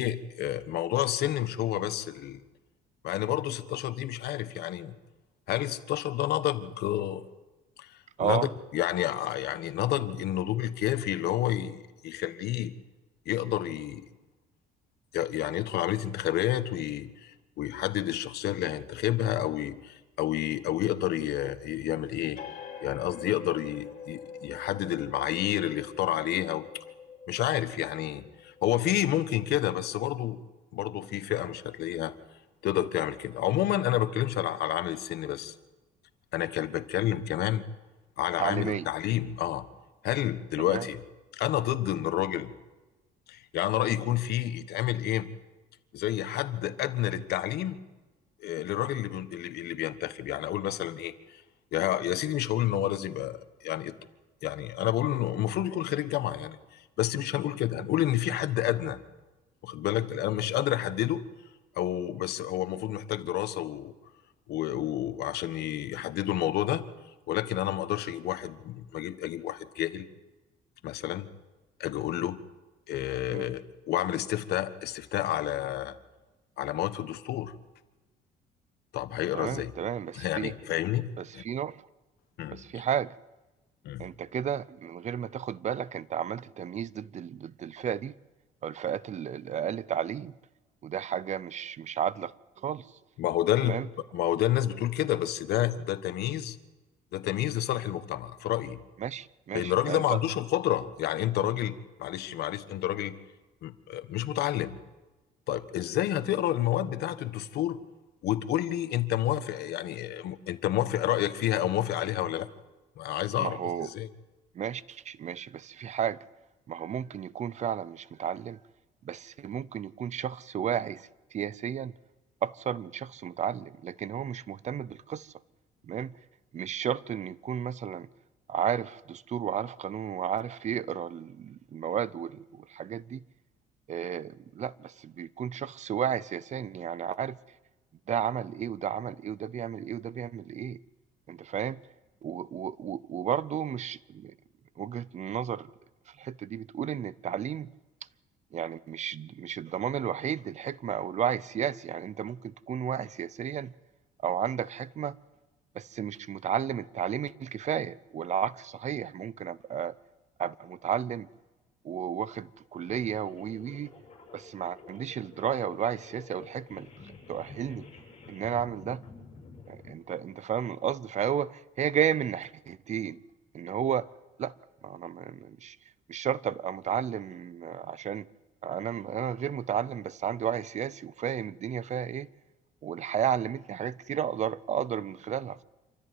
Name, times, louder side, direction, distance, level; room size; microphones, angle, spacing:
voice 1, 0.0-2.4 3.0-4.9 5.5-7.3 7.8-12.7 13.2-14.1 15.1-22.4 22.8-26.7 27.3-30.4 30.7-32.1 32.6-35.5 36.3-37.6 38.2-39.7 40.0-41.0 41.3-42.5 43.3-45.3 45.9-47.8 48.4-51.4 51.7-53.9 54.4-59.0 59.6-61.2 61.8-63.9 64.5-66.8 67.3-70.1 70.8-71.3 71.8-72.4 72.9-76.0 76.6-77.5 78.9-79.7 80.1-81.4 82.4-82.8 83.8-84.0 93.2-93.8 94.1-96.6 97.1-98.8 99.5-103.2 103.6-104.8 105.5-107.8 108.2-112.5 113.0-114.1, left 12 dB, 75° left, 1.5 m, -29 dB
voice 2, 8.2-8.5 38.4-38.9 40.6-40.8 73.3-73.5 79.3-80.5 81.2-81.8 82.5-83.1 84.0-88.1 88.6-90.3 90.8-92.3 92.6-92.9 93.7-93.8 99.0-100.2 113.4-113.9 114.6-116.2 116.7-118.6 119.0-121.9 122.4-125.3 125.9-126.1 126.5-128.1 128.5-133.2 133.9-137.4 138.1-140.8 141.3-141.8 142.2-144.3 144.8-145.7 146.2-147.7 148.5-153.7 154.2-155.1 155.7-159.9 160.4-161.3 161.8-163.9 164.3-166.9 167.3-167.9 168.3-169.0 169.7-173.2 173.5-174.1 174.4-174.5 174.8-175.8 176.1-178.3 178.6-182.3 182.8-185.6, right 9 dB, 45° right, 0.6 m, -32 dB
sound 1, 22.3-29.6, left 7 dB, 55° left, 3.9 m, -46 dB
sound 2, 162.8-169.9, left 4 dB, 35° left, 7.7 m, -50 dB
27.0 x 13.5 x 9.6 m
cardioid pair, 110°, 17 cm